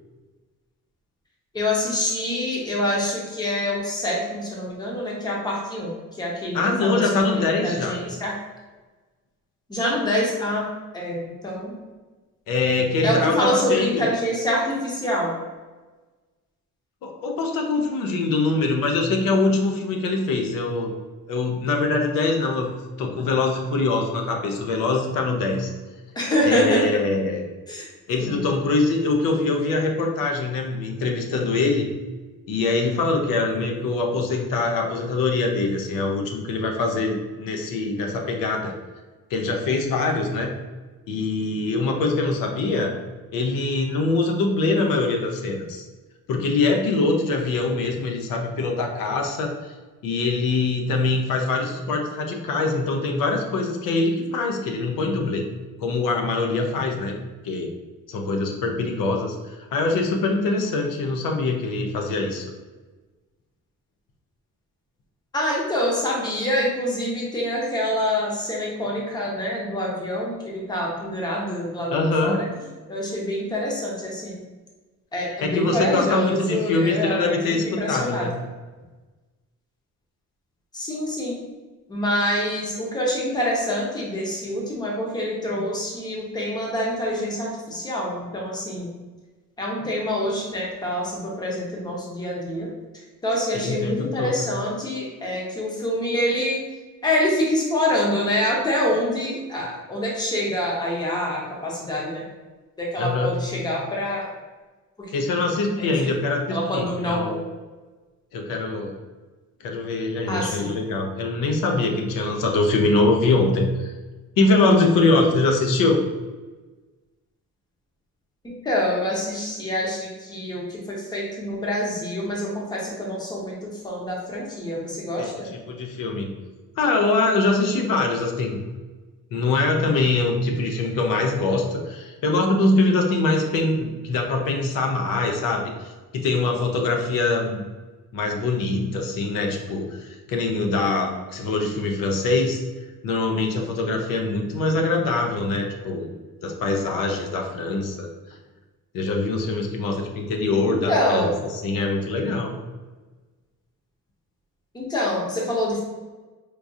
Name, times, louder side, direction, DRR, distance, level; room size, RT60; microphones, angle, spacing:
voice 1, 1.5-8.3 9.7-10.6 10.9-11.7 13.0-15.3 26.1-26.8 27.7-27.9 28.2-28.5 65.3-72.4 72.9-74.4 75.1-77.4 77.6-78.3 80.7-81.4 81.9-88.9 89.6-92.7 93.2-96.6 97.0-102.3 102.8-104.3 105.0-105.2 105.8-106.1 106.5-107.4 110.3-110.7 118.4-125.5 150.7-151.3 154.7-155.8, left 1 dB, 15° left, -3 dB, 0.7 m, -26 dB
voice 2, 6.5-8.0 12.5-14.0 17.0-20.9 21.3-22.7 23.0-25.7 26.4-27.4 28.1-31.9 32.5-38.7 39.3-40.5 41.1-42.9 43.3-45.9 46.3-49.5 50.0-55.4 55.8-57.2 57.4-57.7 58.1-62.4 71.9-72.4 75.4-78.3 93.5-93.9 94.2-94.5 103.0-103.4 105.1-107.4 108.3-108.9 109.6-113.9 114.4-116.0 125.2-125.3 125.7-126.3 126.8-128.6 129.3-137.6 138.1-142.6 143.0-146.1 146.4-148.1 148.9-151.3 151.6-152.5, left 3 dB, 85° left, 2 dB, 0.6 m, -23 dB
4.7 x 2.4 x 2.6 m, 1.2 s
cardioid pair, 150°, 32 cm